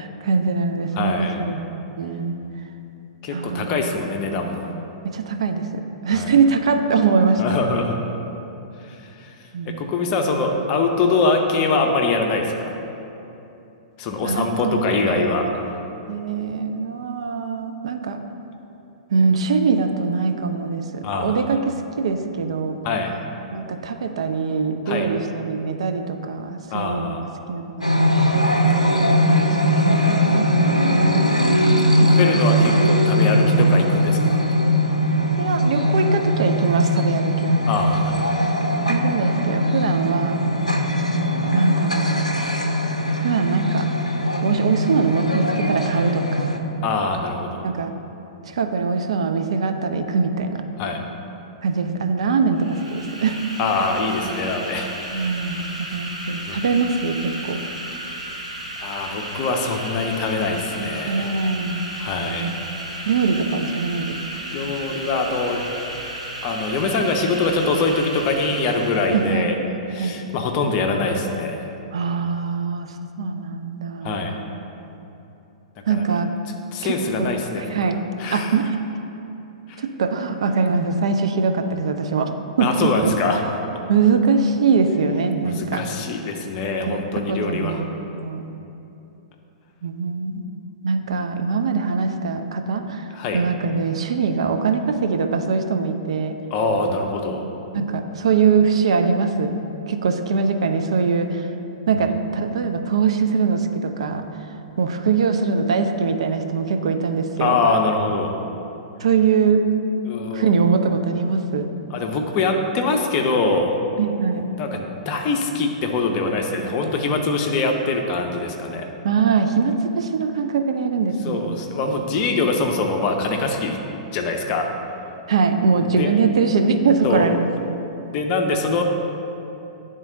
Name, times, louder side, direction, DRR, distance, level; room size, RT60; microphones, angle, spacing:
voice 1, 0.0-1.6 1.9-2.3 3.3-3.8 5.0-7.4 9.5-9.9 14.2-15.2 16.1-18.2 19.1-22.8 23.5-28.2 29.5-31.3 32.0-32.3 33.0-33.4 35.4-37.6 38.9-40.5 41.5-42.1 43.2-43.9 44.4-46.6 47.6-47.9 48.5-50.6 51.6-53.4 55.1-55.6 55.9-57.6 60.8-62.6 63.1-64.4 69.1-69.6 70.0-70.2 71.9-74.5 75.9-76.3 76.8-77.3 77.6-78.0 78.3-78.8 79.8-82.9 83.9-85.9 86.9-87.0 87.3-87.8 88.2-88.4 89.8-90.4 90.8-93.1 93.3-96.4 97.7-99.6 99.9-101.5 101.9-104.3 104.8-107.6 109.0-109.7 110.3-111.7 114.0-114.5 119.0-121.5 125.3-127.8, right 5 dB, 60° right, 7 dB, 0.4 m, -22 dB
voice 2, 1.0-1.4 3.2-4.7 6.1-6.3 7.4-8.0 9.2-9.3 9.7-12.8 14.0-15.5 21.0-21.4 22.8-23.1 24.9-25.1 26.7-27.4 28.2-29.0 31.0-31.1 32.1-34.4 37.7-38.2 46.8-47.6 50.8-51.0 53.6-55.1 56.5-56.6 58.8-61.3 62.0-62.5 64.5-65.6 66.4-69.5 69.9-71.7 74.0-74.4 75.9-76.0 76.7-77.7 78.2-78.5 79.7-79.8 82.6-83.4 85.4-87.8 93.1-93.4 96.5-97.5 102.0-102.1 107.4-108.4 110.1-110.6 111.9-113.8 114.6-118.9 121.2-123.8 124.1-124.7 125.8-126.1 127.0-127.3 128.1-128.8, left 3 dB, 35° left, 3 dB, 0.6 m, -23 dB
sound 1, 27.8-46.6, equal, 85° left, 0.5 m, -20 dB
gas-cooker, 52.5-69.4, right 1 dB, 75° right, 1.0 m, -34 dB
10.5 x 3.7 x 2.6 m, 2.9 s
figure-of-eight pair, 105°, 4 cm